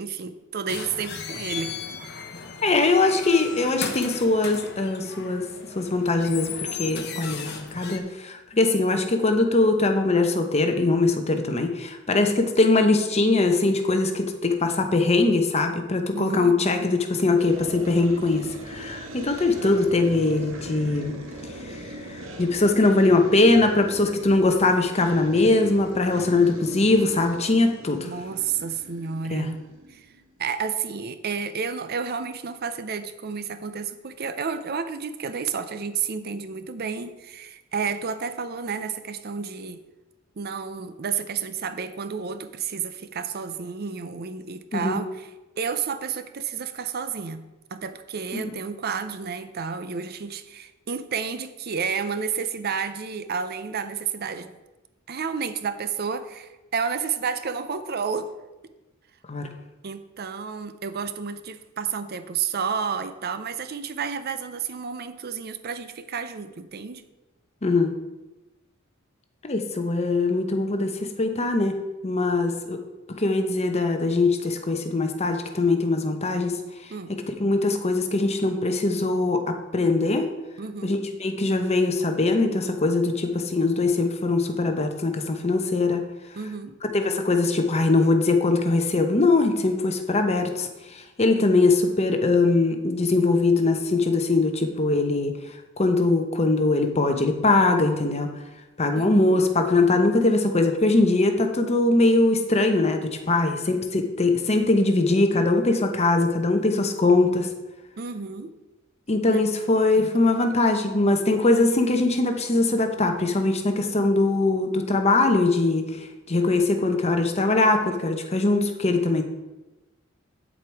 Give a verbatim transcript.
enfim, tô desde sempre com ele. É, eu acho que eu acho que tem suas, uh, suas, suas vantagens mesmo, porque, olha, cada. Porque assim, eu acho que quando tu, tu é uma mulher solteira, e homem solteiro também, parece que tu tem uma listinha, assim, de coisas que tu tem que passar perrengue, sabe? Pra tu colocar um check do tipo assim, ok, passei perrengue com isso. Então teve tudo, teve de, de pessoas que não valiam a pena, pra pessoas que tu não gostava e ficava na mesma, pra relacionamento abusivo, sabe? Tinha tudo. Nossa senhora. É, assim, é, eu, eu realmente não faço ideia de como isso aconteceu, porque eu, eu acredito que eu dei sorte, a gente se entende muito bem. É, tu até falou, né, nessa questão de não, dessa questão de saber quando o outro precisa ficar sozinho e, e tal. Uhum. Eu sou a pessoa que precisa ficar sozinha, até porque uhum. eu tenho um quadro, né, e tal, e hoje a gente entende que é uma necessidade, além da necessidade realmente da pessoa, é uma necessidade que eu não controlo. Claro. Então, eu gosto muito de passar um tempo só e tal, mas a gente vai revezando, assim, um momentozinhos pra gente ficar junto, entende? Uhum. É isso, é muito bom poder se respeitar, né? Mas o que eu ia dizer da, da gente ter se conhecido mais tarde, que também tem umas vantagens, hum. é que tem muitas coisas que a gente não precisou aprender, uhum. a gente meio que já veio sabendo, então essa coisa do tipo assim, os dois sempre foram super abertos na questão financeira, uhum. nunca teve essa coisa tipo, ai, não vou dizer quanto que eu recebo, não, a gente sempre foi super abertos. Ele também é super um, desenvolvido nesse sentido assim, do tipo, ele... Quando, quando ele pode, ele paga, entendeu? Paga o almoço, paga o jantar, nunca teve essa coisa. Porque hoje em dia tá tudo meio estranho, né? Do tipo, ai, sempre tem, sempre tem que dividir, cada um tem sua casa, cada um tem suas contas. Uhum. Então isso foi, foi uma vantagem. Mas tem coisas assim que a gente ainda precisa se adaptar, principalmente na questão do, do trabalho, de, de reconhecer quando que é hora de trabalhar, quando que é hora de ficar juntos, porque ele também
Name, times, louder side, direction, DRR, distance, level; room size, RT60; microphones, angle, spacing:
voice 1, 0.0-1.8 16.1-16.9 28.0-29.6 29.9-30.1 30.4-39.8 40.4-45.3 45.6-47.4 47.7-54.6 55.1-58.3 59.8-67.0 76.9-77.1 80.6-81.0 86.4-86.8 98.9-99.4 108.0-108.5 109.3-109.4 109.9-110.1, right 6 dB, 50° right, 11 dB, 0.6 m, -31 dB
sound 1, 0.7-8.0, left 6 dB, 55° left, 1.0 m, -36 dB
voice 2, 2.6-5.4 5.7-21.1 21.6-28.1 29.3-29.5 44.7-45.0 48.3-48.4 59.3-59.5 67.6-67.9 69.4-71.8 72.0-72.8 73.2-76.5 77.3-80.3 80.8-86.1 86.9-95.3 95.8-98.3 98.8-107.5 109.1-119.2, left 2 dB, 30° left, 5 dB, 0.9 m, -22 dB
sound 2, 17.4-30.3, right 1 dB, 75° right, 1.3 m, -40 dB
8.7 x 7.6 x 4.7 m, 1.1 s
head